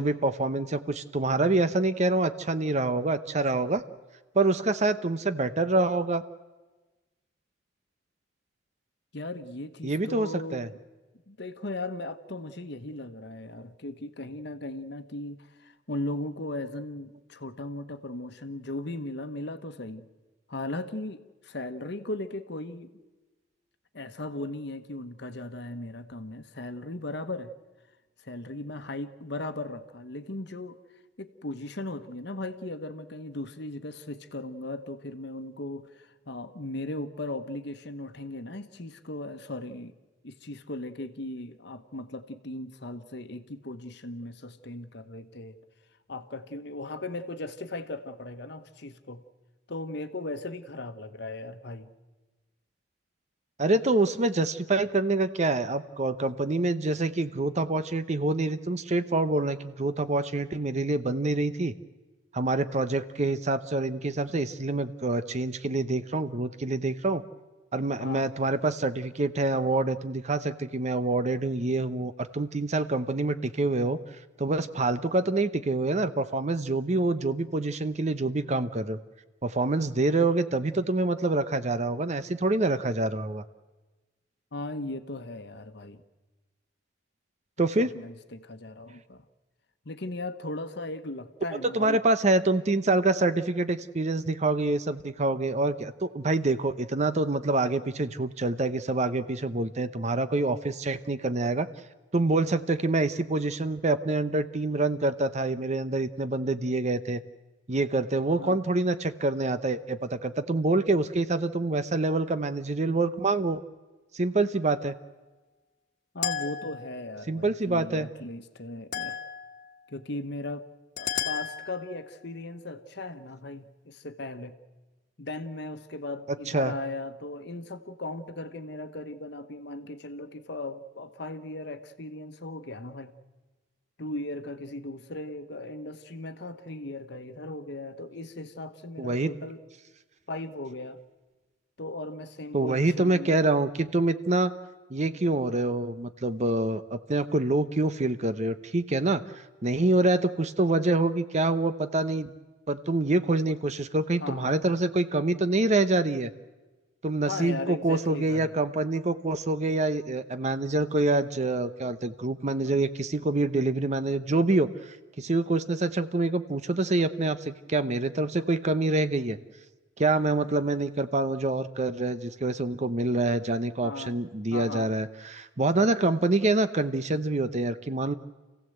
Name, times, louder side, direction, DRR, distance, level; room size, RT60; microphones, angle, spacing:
voice 1, 0.0-3.8 4.3-6.2 9.8-10.7 53.6-61.7 62.3-67.2 67.7-74.0 74.4-79.0 79.4-83.4 87.6-87.9 91.7-101.7 102.1-107.2 107.7-113.6 114.1-114.9 117.3-118.1 126.5-126.7 139.0-139.3 142.5-144.5 144.9-149.2 149.6-152.3 152.7-156.3 157.0-169.4 170.0-178.1, right 2 dB, 35° right, 12 dB, 0.7 m, -26 dB
voice 2, 9.1-10.8 11.3-20.1 20.5-22.9 23.9-27.5 28.2-30.8 31.2-39.9 40.2-45.6 46.1-49.2 49.7-51.9 68.0-68.3 84.5-86.0 87.8-89.2 89.8-92.0 108.4-108.6 116.1-119.2 119.9-120.7 121.0-124.5 125.2-133.1 134.0-139.6 140.3-141.0 141.8-143.3 154.2-154.6 157.2-158.6 173.8-174.2 174.5-174.9, left 2 dB, 60° left, 9 dB, 1.2 m, -37 dB
wine glass spoon wooden stick, 116.2-117.0 118.9-119.7 121.0-122.0, left 9 dB, 40° left, 1.6 m, -33 dB
28.0 x 16.0 x 7.9 m, 1.2 s
head